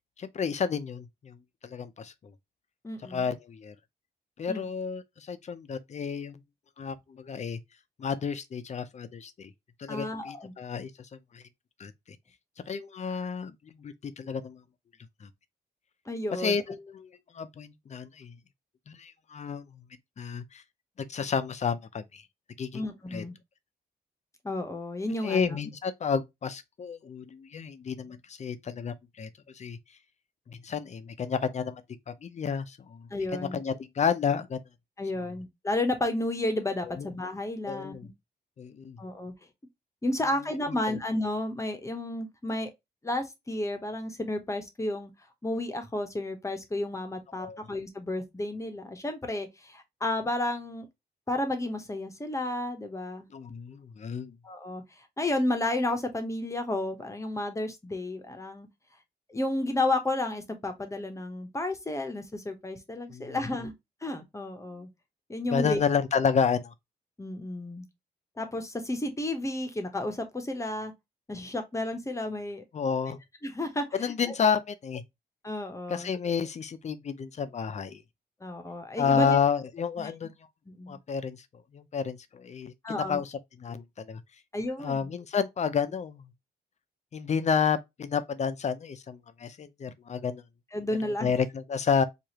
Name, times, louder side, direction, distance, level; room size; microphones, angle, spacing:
voice 1, 0.2-1.4 1.6-2.1 3.1-3.7 4.4-6.4 6.8-7.6 8.0-9.5 9.8-10.9 11.3-11.4 11.8-11.9 12.7-13.5 13.8-14.6 15.2-15.3 16.4-18.3 18.9-19.8 20.2-20.6 21.0-22.2 22.6-22.8 23.1-23.2 25.2-29.3 29.6-29.8 30.5-31.8 32.1-34.6 37.0-37.1 37.7-38.1 38.6-39.0 40.7-41.0 47.4-47.6 53.3-54.3 63.1-63.4 65.5-66.7 72.7-73.2 73.9-75.0 75.9-78.0 79.0-80.3 80.9-81.4 81.7-83.3 83.6-84.2 84.8-86.3 87.1-90.4 91.2-92.0, left 6 dB, 45° left, 0.5 m, -30 dB
voice 2, 2.8-3.3 4.5-4.6 9.9-10.5 16.1-16.6 22.7-23.3 24.4-25.6 33.1-33.6 35.0-38.1 39.0-39.3 40.0-42.7 43.0-45.1 45.4-50.9 51.3-53.3 54.4-54.8 55.2-58.7 59.3-63.7 64.0-64.9 65.3-65.8 67.2-67.9 68.4-70.9 71.3-72.6 73.4-74.1 75.4-76.1 78.4-79.4 80.0-80.1 80.7-81.0 82.8-83.2 84.5-85.1 90.7-91.3, left 1 dB, 20° left, 0.8 m, -32 dB
4.7 x 2.5 x 2.8 m
wide cardioid pair, 135°, 17 cm